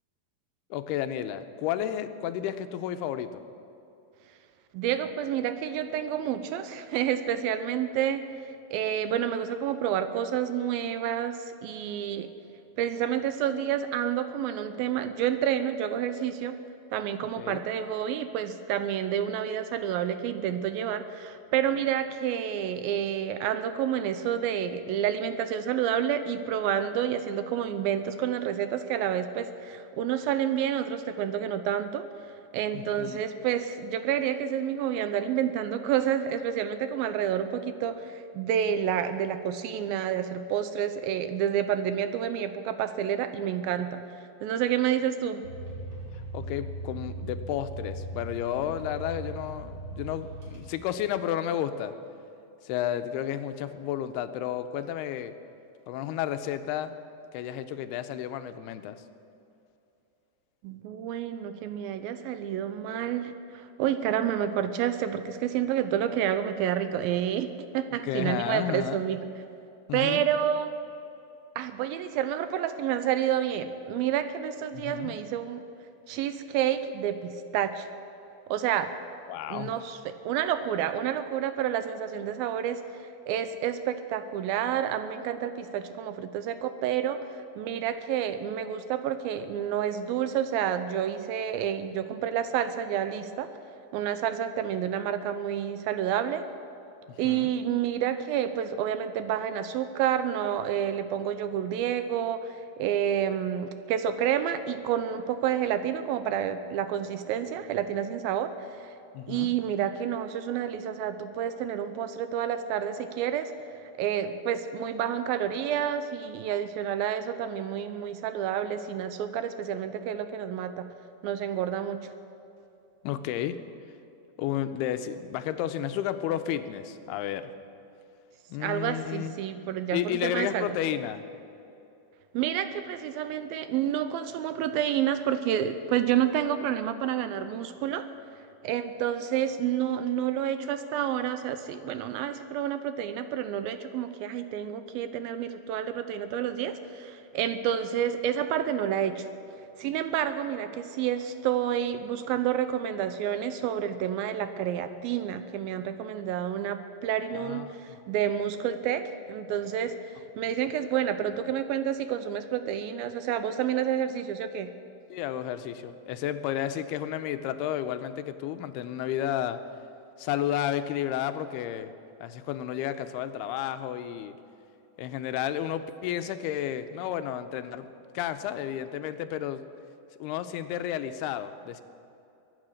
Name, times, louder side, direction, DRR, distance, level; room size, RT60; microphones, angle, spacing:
voice 1, 0.7-3.4 17.4-17.6 32.7-33.2 46.3-51.9 52.6-55.3 55.9-56.9 57.3-59.0 68.0-69.0 69.9-70.2 74.7-75.1 79.3-79.7 97.2-97.5 109.1-109.5 123.0-123.6 124.4-127.5 128.5-129.3 129.9-131.2 157.3-158.0 165.1-169.6 170.2-171.9 172.2-174.4 175.0-177.9 178.1-179.6 180.2-181.8, left 11 dB, 90° left, 10 dB, 2.7 m, -32 dB
voice 2, 4.7-12.3 12.8-16.6 16.9-32.1 32.5-45.4 60.6-69.2 69.9-70.7 71.6-75.6 76.1-77.9 78.5-78.9 79.5-93.5 93.9-96.5 97.2-108.9 109.3-113.5 113.8-120.9 121.2-122.0 128.6-130.7 132.3-138.1 138.6-149.3 149.8-160.0 160.4-164.7, right 9 dB, 80° right, 11 dB, 2.3 m, -29 dB
sound 1, 45.4-51.0, right 1 dB, 30° right, 4.2 m, -39 dB
23.0 x 9.7 x 6.4 m, 2.8 s
omnidirectional pair, 4.5 m